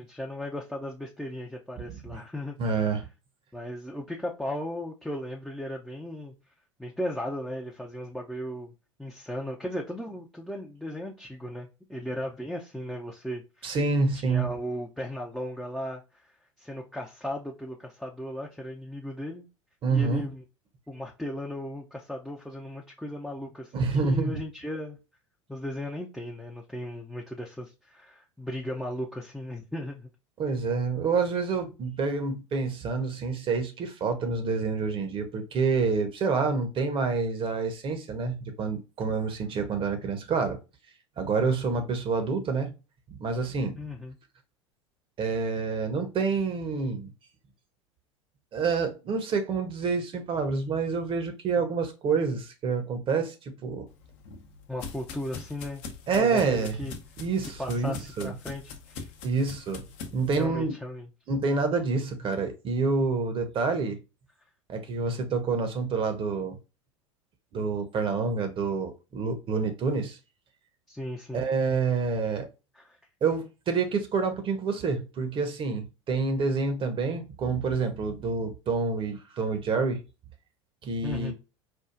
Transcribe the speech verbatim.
A gente já não vai gostar das besteirinhas que aparecem lá. É. Mas o Pica-Pau, que eu lembro, ele era bem, bem pesado, né? Ele fazia uns bagulho insano. Quer dizer, tudo, tudo é desenho antigo, né? Ele era bem assim, né? Você Sim, tinha sim. o Pernalonga lá sendo caçado pelo caçador lá, que era inimigo dele. E Uhum. ele o, martelando o caçador, fazendo um monte de coisa maluca, assim, que hoje em dia os desenhos nem tem, né? Não tem muito dessas briga maluca assim, né? Pois é, eu às vezes eu pego pensando assim, se é isso que falta nos desenhos de hoje em dia, porque, sei lá, não tem mais a essência, né, de quando, como eu me sentia quando eu era criança. Claro, agora eu sou uma pessoa adulta, né, mas assim, Uhum. é, não tem, é, não sei como dizer isso em palavras, mas eu vejo que algumas coisas que acontecem, tipo, Uma cultura assim, né? Alguma coisa é, que, que isso, passasse pra isso, frente. isso, não tem, Realmente, um- realmente. não tem nada disso, cara. E o detalhe é que você tocou no assunto lá do do Pernalonga, do Lu- Looney Tunes, Sim, sim. é, eu teria que discordar um pouquinho com você, porque assim, tem desenho também, como por exemplo, do Tom e Tom e Jerry, que Uhum.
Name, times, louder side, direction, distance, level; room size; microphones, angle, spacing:
voice 1, 0.0-2.9 3.5-6.3 6.8-8.7 9.0-13.8 14.1-16.3 16.6-19.4 19.9-20.4 20.9-25.0 25.5-30.1 43.7-44.2 54.7-55.8 56.2-56.9 57.6-59.1 60.4-61.1 70.9-71.4 72.7-73.0 81.0-81.3, left 1 dB, ahead, 0.6 m, -36 dB
voice 2, 2.6-3.1 13.6-14.5 19.8-20.2 23.7-24.3 30.4-40.6 41.2-42.7 43.2-43.8 45.2-47.1 48.5-53.9 56.1-56.8 57.2-58.3 59.2-59.8 60.1-60.7 61.3-64.0 64.7-66.6 67.5-70.2 71.3-72.5 73.2-80.0 80.8-81.3, right 4 dB, 35° right, 0.9 m, -27 dB
sound 1, 53.9-60.5, left 5 dB, 55° left, 0.8 m, -43 dB
4.4 x 2.3 x 2.3 m
figure-of-eight pair, 80°, 16 cm